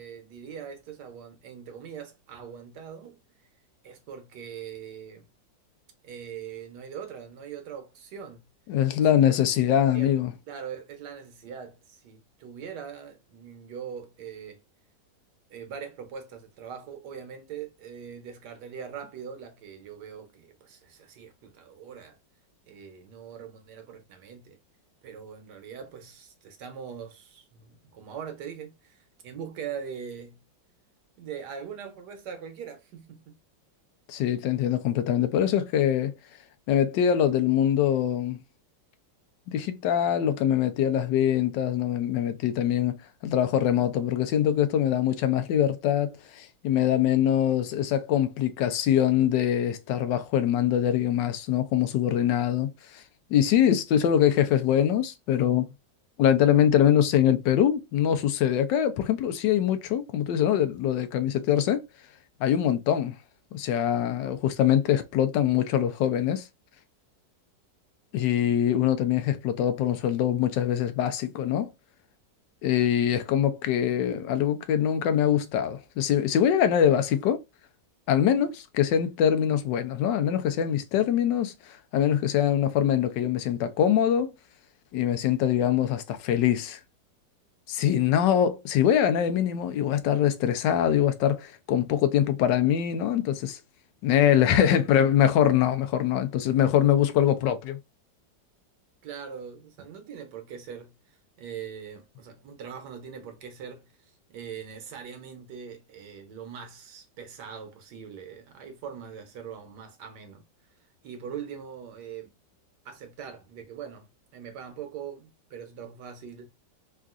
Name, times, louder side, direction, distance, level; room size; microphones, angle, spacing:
voice 1, 0.0-3.2 3.8-5.3 6.0-8.5 9.2-9.3 9.9-10.2 10.5-14.6 15.5-22.2 22.7-24.6 25.0-30.4 31.2-33.4 94.4-95.0 99.0-110.4 111.0-112.3 112.8-116.5, right 7 dB, 70° right, 1.3 m, -41 dB
voice 2, 8.7-10.3 34.1-36.1 36.7-38.4 39.5-53.0 53.3-55.7 56.2-61.8 62.4-63.2 63.5-66.4 68.1-71.7 72.6-77.4 78.1-81.5 81.9-84.3 84.9-86.8 87.7-93.6 94.0-97.8, left 10 dB, 80° left, 1.2 m, -23 dB
3.6 x 2.4 x 2.3 m
omnidirectional pair, 1.9 m